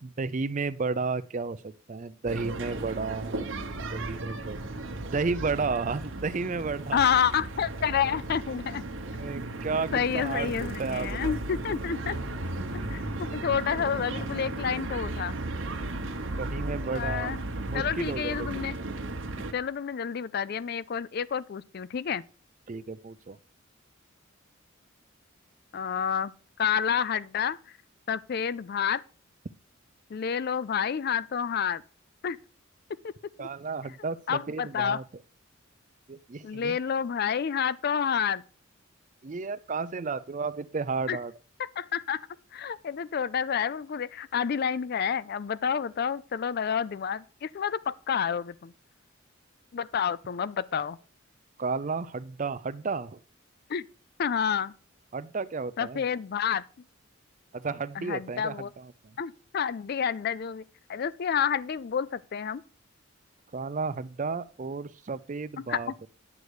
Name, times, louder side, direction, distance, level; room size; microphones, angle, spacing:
voice 1, 0.0-3.5 3.9-4.6 5.1-7.0 9.1-11.4 16.4-17.3 17.7-18.7 22.7-23.4 33.4-35.0 36.1-36.8 39.2-41.3 51.6-53.2 55.1-56.0 57.5-59.1 63.5-65.9, right 4 dB, 40° right, 0.5 m, -32 dB
sound 1, 2.3-19.5, right 2 dB, 65° right, 1.2 m, -35 dB
voice 2, 6.9-8.8 9.9-12.2 12.9-15.3 16.9-17.4 17.7-18.7 19.5-22.2 25.7-26.3 26.6-27.6 28.1-29.0 30.1-31.8 32.2-32.4 33.0-33.1 33.4-33.5 34.3-35.0 36.4-38.4 41.1-41.2 41.6-42.2 42.5-48.7 49.7-51.0 53.7-53.8 54.2-54.7 55.8-56.7 58.0-58.7 59.2-60.6 60.9-62.6 65.7-65.8, left 7 dB, 50° left, 0.4 m, -29 dB
9.5 x 6.6 x 4.8 m
head